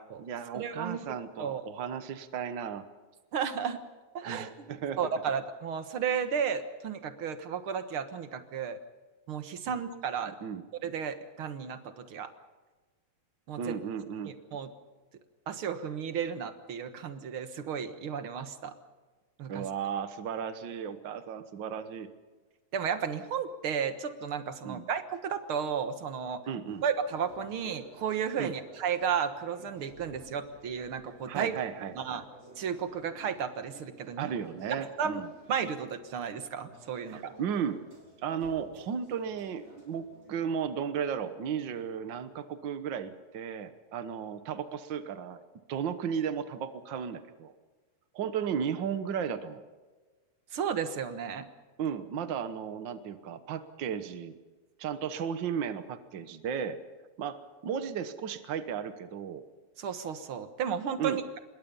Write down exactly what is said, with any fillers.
いや、お母さんとお話ししたいな。そうだからもうそれでとにかくタバコだけはとにかくもう悲惨だからそれでがんになった時がもう絶対にもう足を踏み入れるなっていう感じですごい言われました。うわー素晴らしい、お母さん素晴らしい。でもやっぱ日本ってちょっとなんかその外国だとその例えばタバコにこういうふうに肺が黒ずんでいくんですよっていうなんかこう大規模な忠告が書いてあったりするけど、あるよね。マイルドじゃないですか、そういうのが。うん。あの本当に僕もどんぐらいだろう、にじゅうなんかこくぐらい行ってあのタバコ吸うからどの国でもタバコ買うんだけど、本当ににほんぐらいだと思う。そうですよね。うん、まだあのなんていうかパッケージちゃんと商品名のパッケージで、まあ文字で少し書いてあるけど、そうそうそう。でも本当に、うん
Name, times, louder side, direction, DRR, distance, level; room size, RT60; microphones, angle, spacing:
voice 1, 0.0-2.8 4.2-5.0 9.7-9.8 10.2-10.6 13.6-14.3 19.5-22.1 24.6-24.9 26.5-26.8 28.4-28.5 31.3-31.9 34.2-35.3 37.1-37.8 38.2-45.4 45.7-47.5 48.1-49.6 51.8-54.4 54.8-56.8 57.2-59.4 61.0-61.2, right 7 dB, 80° right, 10 dB, 1.0 m, -35 dB
voice 2, 0.5-1.7 3.3-3.8 4.1-4.5 5.0-8.8 9.3-10.3 10.8-12.3 13.5-13.7 14.2-14.7 15.5-18.7 19.4-19.6 22.7-26.4 26.8-31.6 32.0-32.2 32.6-34.3 34.8-35.2 35.5-37.3 50.5-51.5 59.8-61.2, right 7 dB, 55° right, 9 dB, 1.7 m, -33 dB
sound 1, 26.7-40.3, right 1 dB, 35° right, 6.9 m, -55 dB
26.5 x 21.5 x 5.5 m, 1.3 s
omnidirectional pair, 3.9 m